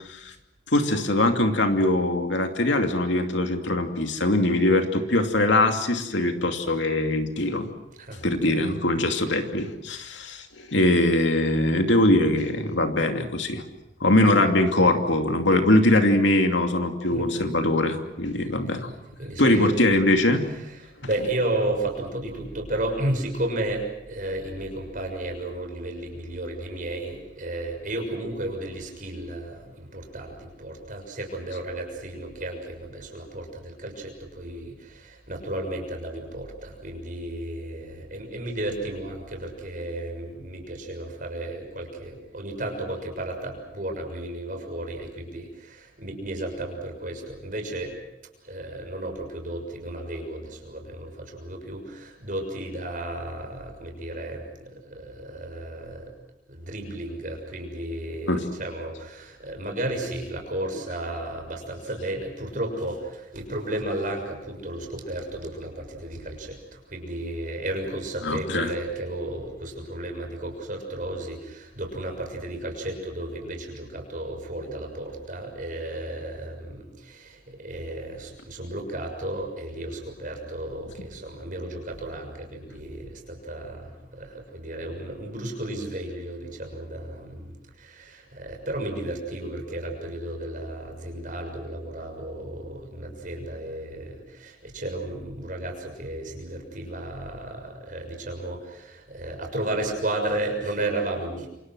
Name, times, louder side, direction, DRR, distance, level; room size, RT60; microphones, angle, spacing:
voice 1, 0.7-7.7 8.2-13.6 14.0-18.9 19.4-20.4 58.3-58.4 68.2-68.7, left 1 dB, 75° left, 6 dB, 2.6 m, -22 dB
voice 2, 8.0-8.6 14.0-14.4 17.1-17.7 18.7-19.8 20.6-47.9 48.4-56.1 56.5-87.5 87.8-101.5, right 1 dB, 45° right, 3 dB, 6.6 m, -33 dB
28.0 x 26.5 x 6.3 m, 0.91 s
head